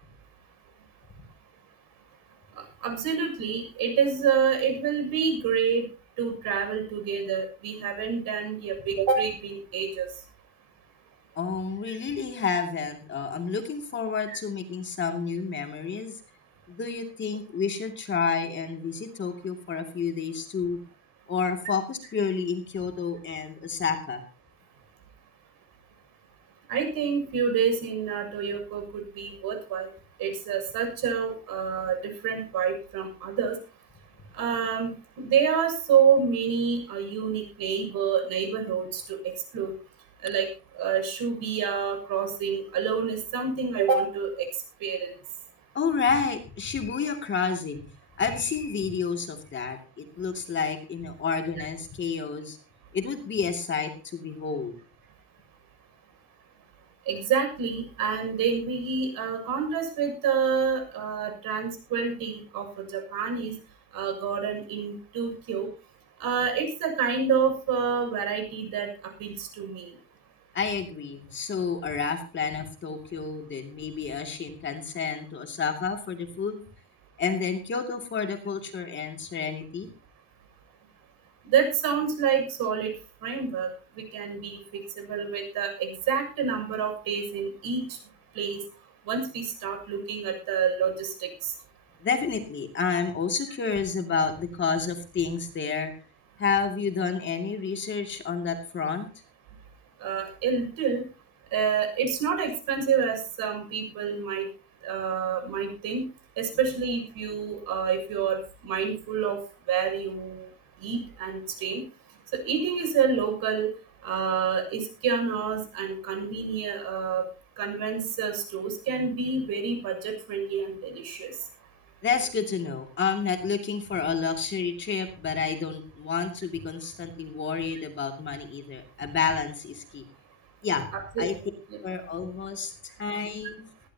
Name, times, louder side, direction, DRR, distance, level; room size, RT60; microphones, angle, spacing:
voice 1, 2.6-5.9 6.2-10.1 14.3-14.4 26.7-29.9 30.2-32.0 32.2-33.6 34.3-39.2 39.5-39.7 40.2-40.5 40.7-44.5 44.8-45.1 57.1-63.6 63.9-65.7 66.2-69.9 81.4-82.9 83.2-83.7 84.1-88.0 88.3-88.6 89.1-91.5 100.0-101.0 101.5-104.5 104.8-106.1 106.4-109.4 109.7-110.5 110.8-111.8 112.3-113.7 114.0-117.2 117.6-121.3 130.9-131.2 131.7-131.8, right 6 dB, 60° right, 6 dB, 6.9 m, -28 dB
voice 2, 11.4-16.2 16.7-20.8 21.3-24.2 45.7-47.8 48.2-52.6 52.9-54.7 70.5-76.6 77.2-79.9 92.0-95.9 96.4-99.1 122.0-130.0 130.6-130.9 131.2-131.4 131.8-133.7, left 5 dB, 30° left, 4 dB, 2.6 m, -30 dB
20.5 x 15.5 x 2.9 m, 0.34 s
cardioid pair, 170°, 39 cm